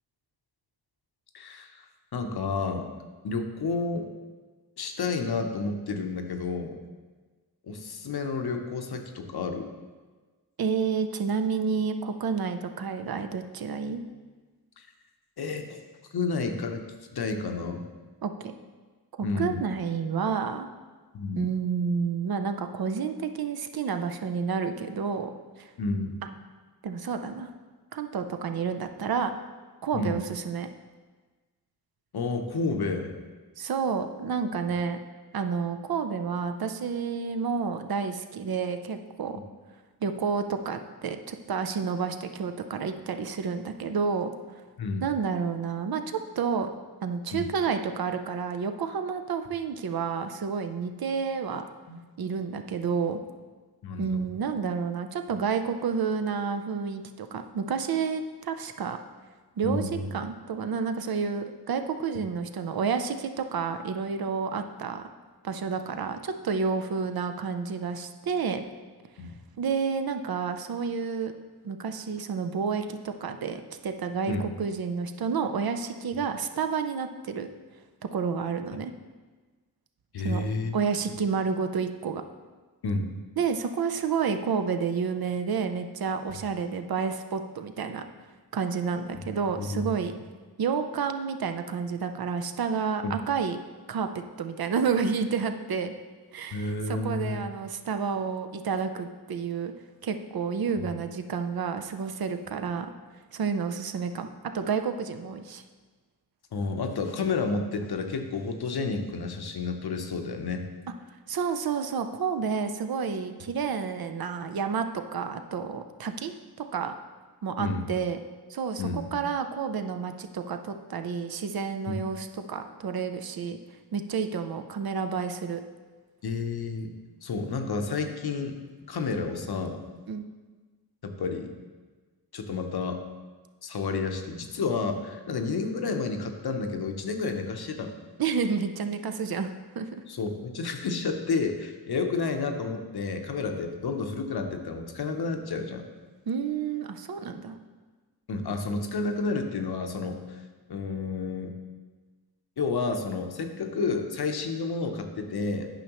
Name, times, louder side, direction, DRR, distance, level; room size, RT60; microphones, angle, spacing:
voice 1, 1.3-1.9 2.1-2.9 3.2-4.1 4.8-6.8 7.7-9.7 14.8-14.9 15.4-15.8 16.1-16.8 17.1-17.8 19.2-19.6 21.1-21.5 25.8-26.2 29.9-30.2 32.1-33.1 44.8-45.1 47.3-47.5 51.9-52.0 53.8-54.3 59.6-60.1 69.2-69.4 74.3-74.5 80.1-80.8 82.8-83.1 89.6-89.9 93.0-93.1 96.5-97.4 100.8-100.9 106.5-110.6 117.6-117.9 118.8-119.0 121.9-122.0 126.2-126.9 127.2-128.6 128.9-129.8 131.0-131.5 132.3-133.0 133.6-137.9 140.1-145.8 148.3-150.4 150.7-151.6 152.6-155.7, left 4 dB, 70° left, 5 dB, 0.8 m, -30 dB
voice 2, 10.6-14.0 18.2-18.5 19.2-20.7 21.4-25.3 25.6-25.7 26.8-27.5 27.9-29.3 29.8-30.7 33.6-35.0 35.3-39.4 40.0-44.3 45.0-46.7 47.0-51.6 52.2-53.2 54.0-59.0 59.6-65.0 65.4-68.6 69.6-71.3 71.6-77.5 78.1-78.9 80.2-80.4 80.7-82.2 83.4-88.0 88.5-90.1 90.6-93.6 93.9-94.1 94.4-95.9 96.3-99.7 100.0-102.9 103.3-104.3 104.5-105.6 111.3-116.9 117.4-118.2 118.5-123.6 123.9-125.6 130.1-130.3 138.2-139.9 146.3-147.6, right 6 dB, 65° right, 8 dB, 0.6 m, -30 dB
8.9 x 5.7 x 3.0 m, 1.3 s
cardioid pair, 40°, 40 cm